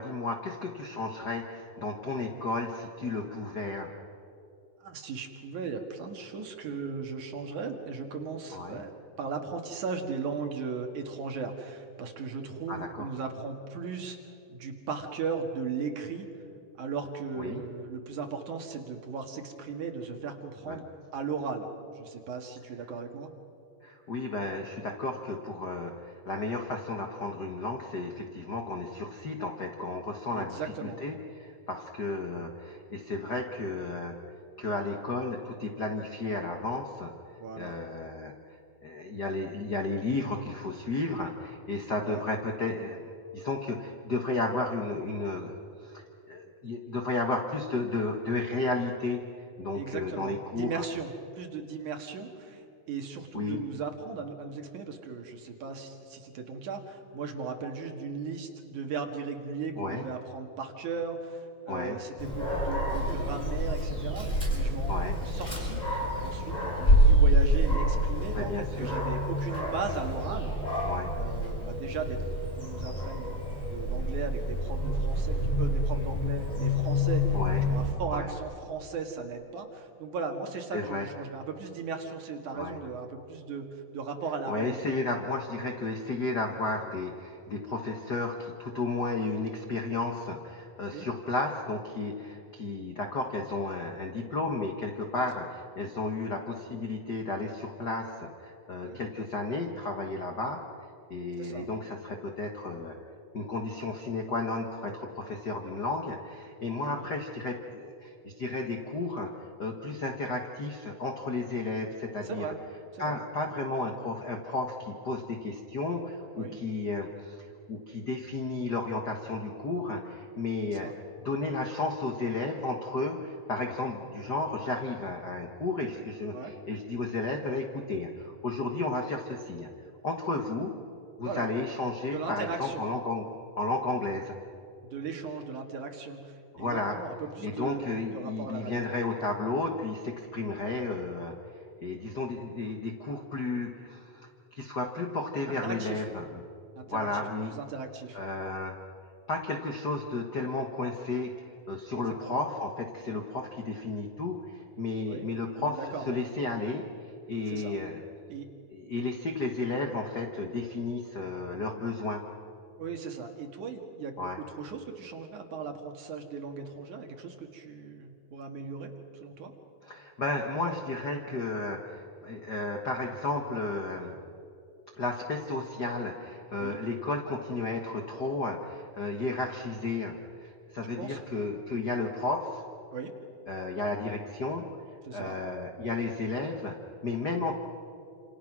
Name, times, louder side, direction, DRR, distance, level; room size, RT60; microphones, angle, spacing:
voice 1, 0.0-3.9 8.5-8.8 12.7-13.1 17.4-17.6 20.7-20.8 23.8-34.2 34.6-37.1 37.5-38.3 38.8-49.2 49.6-50.8 53.3-53.6 59.7-60.0 61.7-62.0 64.9-65.2 68.3-68.9 70.8-71.1 77.3-77.6 78.1-78.3 80.7-81.1 82.5-82.8 84.5-100.6 101.1-102.9 103.3-109.3 109.6-112.4 113.0-120.9 121.2-129.7 130.0-130.7 131.2-133.3 133.5-134.4 136.5-137.0 137.4-141.4 141.8-146.4 146.9-147.5 148.1-148.8 149.3-158.0 158.7-162.2 164.2-164.4 169.8-174.2 174.9-182.6 183.5-184.7 185.1-187.5, left 3 dB, 65° left, 3 dB, 1.0 m, -33 dB
voice 2, 4.8-8.9 9.2-14.2 14.5-16.3 16.8-20.8 21.1-21.7 21.9-23.3 30.3-31.0 37.4-37.7 42.0-42.2 49.7-65.8 66.2-68.5 68.8-70.5 71.2-72.2 72.6-73.4 73.7-77.4 77.7-84.9 90.9-91.1 98.8-99.0 101.4-101.7 106.8-107.1 112.2-112.6 112.9-113.2 116.3-116.6 120.7-120.9 126.3-126.5 131.2-131.5 132.1-132.9 134.9-138.8 145.6-146.0 146.8-147.1 147.5-148.2 151.9-152.4 155.1-155.3 155.6-156.1 157.5-157.7 158.3-158.5 162.8-169.5 176.6-176.8 181.0-181.2 182.9-183.1 185.1-185.4, right 5 dB, 60° right, 4 dB, 3.1 m, -37 dB
Dog, 62.2-77.9, equal, 10° left, 5.6 m, -27 dB
28.5 x 27.5 x 6.2 m, 2.6 s
omnidirectional pair, 4.4 m